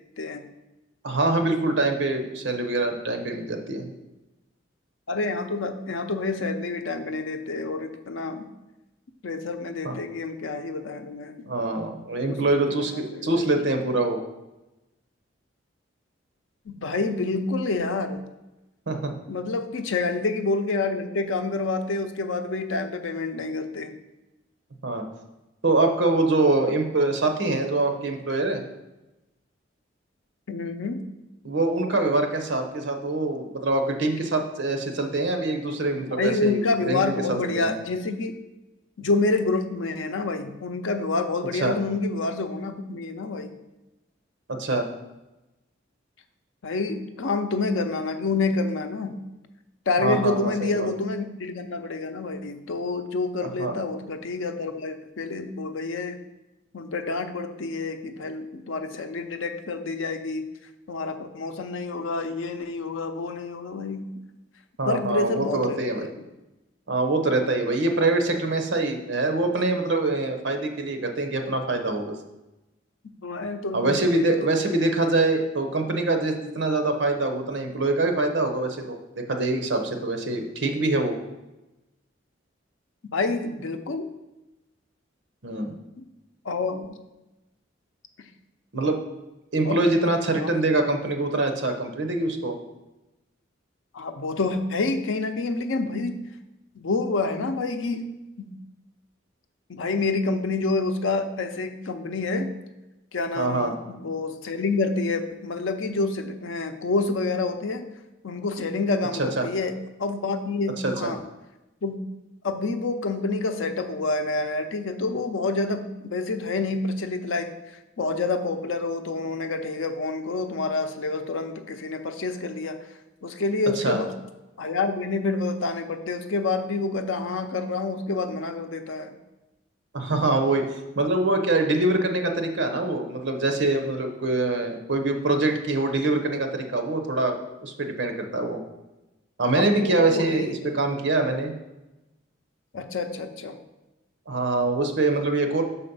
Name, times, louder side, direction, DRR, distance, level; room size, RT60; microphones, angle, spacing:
voice 1, 1.0-3.9 9.8-9.9 11.5-14.2 18.9-19.1 24.8-25.0 25.6-28.6 31.4-37.1 37.5-37.7 41.6-41.8 44.5-44.9 50.0-50.9 53.6-53.8 64.8-66.1 66.9-72.1 73.7-81.2 85.4-85.7 88.7-89.0 89.5-92.6 103.4-103.7 109.2-109.5 110.8-111.1 123.8-124.0 129.9-130.6 131.0-137.4 137.6-138.6 139.4-141.5 144.3-145.6, right 2 dB, 70° right, 6 dB, 0.8 m, -24 dB
voice 2, 5.1-8.5 9.2-11.5 12.2-12.4 12.7-13.4 16.7-18.2 19.3-24.0 30.5-31.0 36.1-38.3 39.0-43.6 46.6-49.2 49.9-56.2 56.7-60.5 60.9-64.1 64.9-66.1 73.2-74.2 83.1-84.1 86.0-86.1 86.4-87.0 88.2-88.3 89.6-89.8 90.3-90.5 93.9-96.2 96.7-98.6 99.7-102.5 103.1-107.9 108.2-111.2 111.8-112.0 112.4-122.8 123.2-124.1 124.6-129.2 139.6-140.7 142.7-143.6, left 3 dB, 85° left, 8 dB, 0.6 m, -28 dB
5.9 x 4.2 x 5.4 m, 1.0 s
head